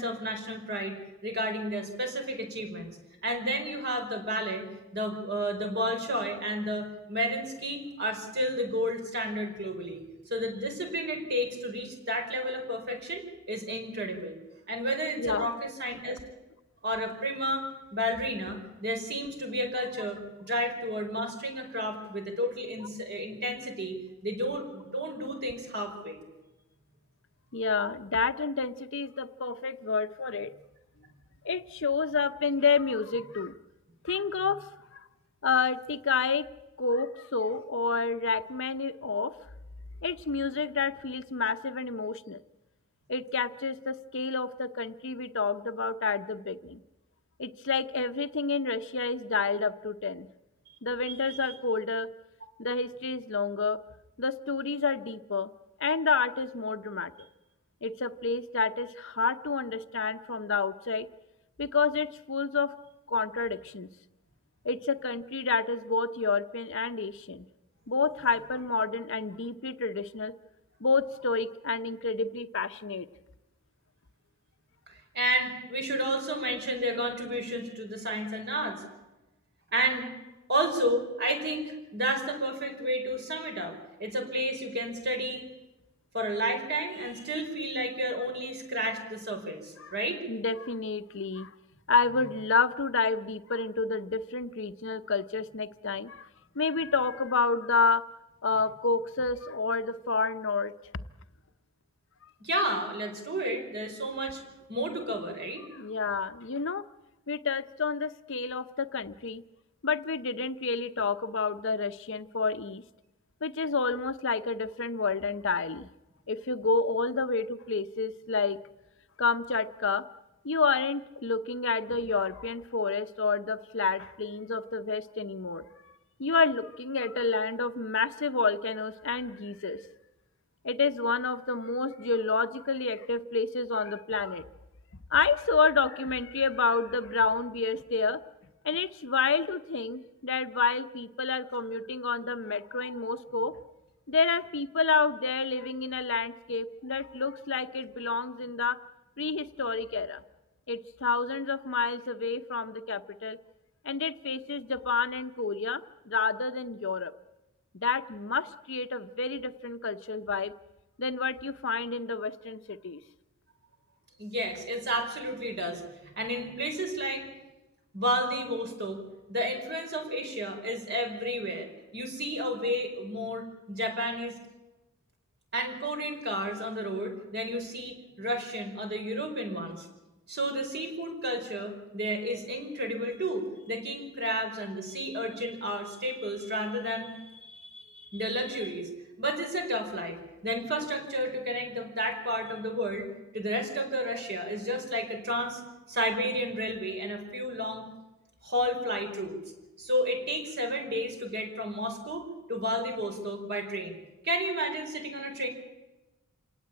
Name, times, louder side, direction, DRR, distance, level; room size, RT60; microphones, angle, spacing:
voice 1, 0.0-2.9 3.2-4.6 4.9-10.0 10.3-14.4 14.7-16.2 16.8-17.7 17.9-24.0 24.2-26.2 51.1-51.4 74.9-78.8 79.7-80.1 80.5-83.7 84.0-85.4 86.1-90.2 102.4-104.4 104.7-105.6 164.2-167.2 167.9-169.0 169.3-174.3 175.5-179.9 180.3-188.9 189.2-190.2 190.4-193.1 193.3-195.6 195.9-197.8 198.4-199.4 199.8-204.0 204.2-205.5, equal, 50° right, 5 dB, 5.1 m, -32 dB
voice 2, 27.5-30.5 31.4-33.5 34.0-34.6 34.9-35.0 35.4-36.4 36.8-39.3 40.0-42.4 43.1-46.8 47.4-50.3 50.8-52.1 52.6-53.8 54.2-55.5 55.8-57.1 57.8-61.1 61.6-62.7 63.1-63.9 64.6-67.5 67.9-70.3 70.8-73.1 89.8-89.9 90.3-91.5 91.9-96.3 96.6-98.0 98.4-100.7 105.7-106.9 107.3-109.4 109.8-112.8 113.4-115.9 116.3-118.6 119.2-120.0 120.4-125.9 126.2-129.8 130.6-134.4 135.1-138.2 138.6-143.6 144.1-148.8 149.2-150.2 150.7-153.4 153.8-157.1 157.7-160.5 161.0-163.0, left 4 dB, 55° left, 11 dB, 0.8 m, -29 dB
28.0 x 18.0 x 8.8 m, 1.1 s
head